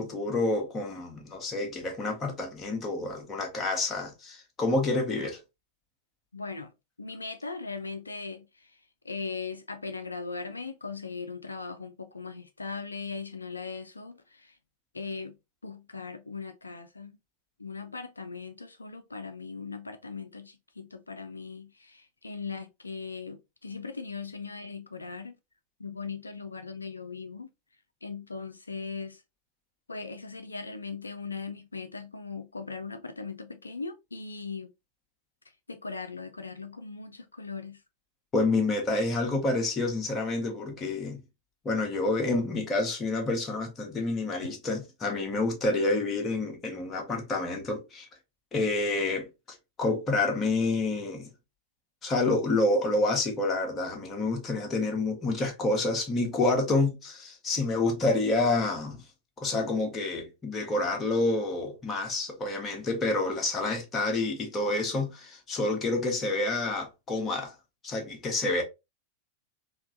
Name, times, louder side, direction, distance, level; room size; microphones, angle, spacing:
voice 1, 0.0-5.4 38.3-41.2 41.6-48.1 48.5-49.3 49.8-51.3 52.0-59.0 59.4-67.5 67.8-68.6, left 2 dB, 20° left, 0.8 m, -28 dB
voice 2, 6.3-6.7 7.0-14.6 14.9-15.4 15.6-17.2 17.6-25.4 25.8-27.5 28.0-29.2 29.9-34.7 35.7-37.8 45.8-46.2, left 4 dB, 80° left, 0.3 m, -39 dB
3.2 x 2.4 x 2.6 m
figure-of-eight pair, 90°, 0 cm